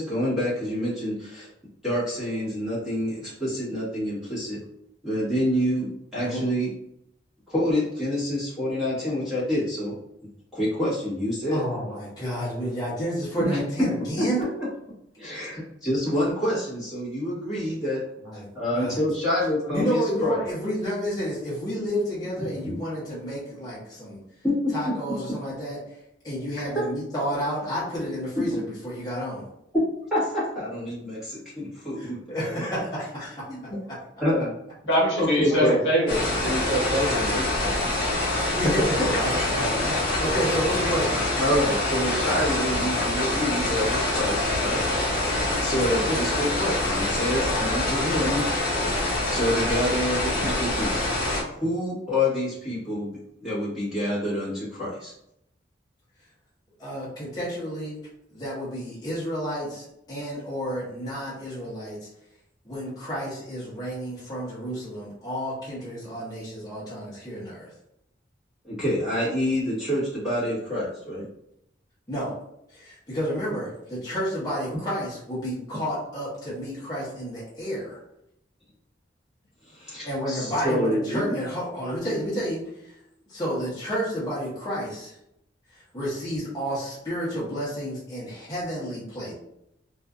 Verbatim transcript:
Going back, because you mentioned dark sayings, nothing explicit, nothing implicit. But then you actually quoted Genesis forty-nine ten, which I did. So, quick question. You said. Oh my God, we got Genesis forty-nine ten again? Just one question. So you agree that uh, until Shiloh comes, you know, you know, if we let me say this, if we lived together and you wanted to make like some tacos or something like that, and you had to thaw it out, I'd put it in the freezer before you got on. I don't eat Mexican food. Probably should be yourself a favor. So this is good question. It says, so the gathering of the people. Who are these people that would be gathered unto Christ? Uh, contextually, that would be Israelites and or non-Israelites when Christ is reigning from Jerusalem, all kindreds, all nations, all tongues here on earth. Okay, that is the church, the body of Christ, right? No, because remember, the church, the body of Christ, will be caught up to meet Christ in the air. And when the body so of the church, and hold on, let me tell you, let me tell you. So the church, the body of Christ, receives all spiritual blessings in heavenly place.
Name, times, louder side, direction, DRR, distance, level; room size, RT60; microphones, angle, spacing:
voice 1, 0.0-1.5 1.8-4.6 5.0-6.7 7.5-9.9 10.5-11.6 13.4-13.9 14.4-14.5 15.2-18.1 18.5-20.4 22.4-22.8 24.4-24.9 26.7-26.9 29.7-32.2 32.5-32.6 33.5-33.8 34.2-34.5 35.2-35.8 38.6-38.7 39.0-39.1 41.4-44.8 45.6-48.8 49.3-51.0 51.5-55.1 68.6-71.3 79.7-81.4, equal, 5° right, -10 dB, 1.1 m, -27 dB
voice 2, 11.5-14.4 18.2-18.5 18.7-19.0 19.7-24.2 24.7-25.8 26.2-29.4 32.0-33.4 35.5-35.8 38.5-41.2 46.0-46.2 56.8-58.0 58.3-62.1 62.6-67.7 72.1-72.3 72.7-78.0 80.0-82.6 83.3-85.1 85.9-89.3, equal, 20° left, -9 dB, 0.8 m, -30 dB
voice 3, 34.9-37.8, equal, 80° left, -4 dB, 1.1 m, -24 dB
sound 1, 36.1-51.4, left 2 dB, 50° left, 0.8 m, -25 dB
2.5 x 2.4 x 2.3 m, 0.78 s
head